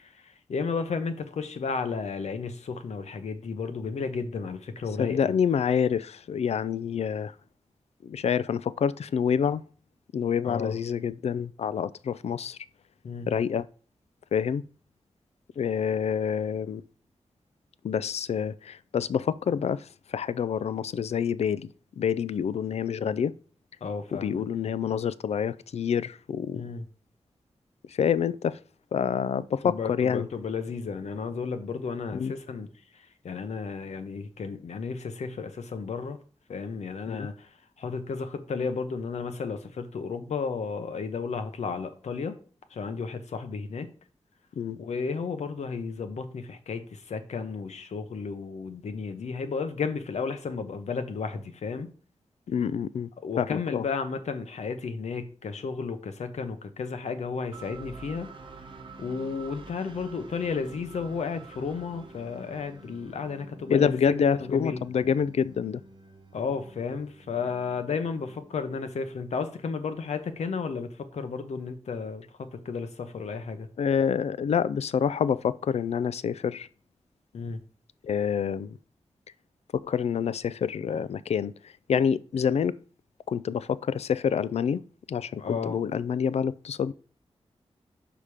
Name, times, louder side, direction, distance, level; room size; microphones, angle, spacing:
voice 1, 0.0-5.3 10.4-10.7 13.0-13.3 23.8-24.4 26.5-26.8 29.6-32.7 32.9-36.2 36.5-42.4 42.7-43.9 44.8-51.9 53.2-58.3 59.0-64.8 66.3-73.7 77.3-77.6 85.4-85.8, left 5 dB, 85° left, 0.9 m, -33 dB
voice 2, 5.0-7.3 8.0-9.6 10.1-12.6 13.3-13.7 14.3-14.6 15.6-16.8 17.8-21.7 22.0-23.3 24.1-26.6 27.9-28.6 28.9-30.3 32.1-32.3 37.1-37.3 44.6-44.8 52.5-53.1 53.4-53.8 63.7-65.8 73.8-76.7 78.0-78.8 79.8-82.8 83.3-84.8 85.1-86.9, left 7 dB, 70° left, 0.4 m, -27 dB
sound 1, 57.5-69.3, right 3 dB, 45° right, 0.9 m, -48 dB
5.7 x 5.1 x 4.8 m
wide cardioid pair, 120°, 11 cm